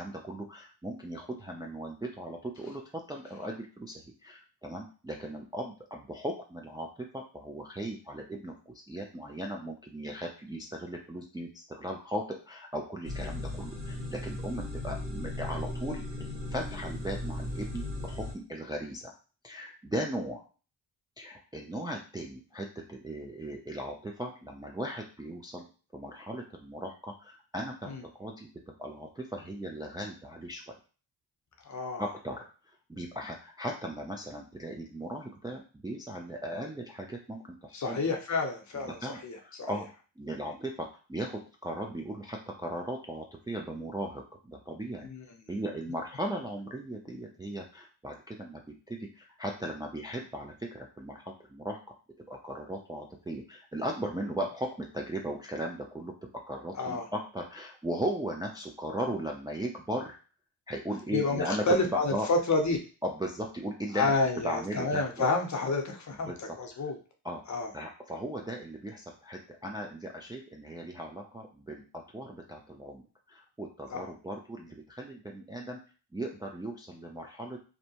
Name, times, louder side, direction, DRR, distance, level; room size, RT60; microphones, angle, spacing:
voice 1, 0.0-19.1 19.4-20.4 21.2-28.5 28.8-30.8 32.0-32.5 32.9-38.0 38.7-39.9 40.2-45.1 45.5-51.8 52.3-60.2 60.7-62.3 63.0-64.1 64.4-65.3 66.3-66.8 67.2-67.4 67.7-75.8 76.1-77.6, right 1 dB, 10° right, 0 dB, 0.4 m, -37 dB
sound 1, 13.0-18.3, left 1 dB, 65° right, 1.3 m, -37 dB
voice 2, 31.7-32.0 37.7-39.7 45.0-45.5 56.8-57.0 61.1-62.8 63.9-66.3 66.6-67.0 67.5-67.7 73.9-74.1, left 3 dB, 40° left, 4 dB, 0.7 m, -29 dB
2.7 x 2.1 x 2.8 m, 0.36 s
supercardioid pair, 55°, 46 cm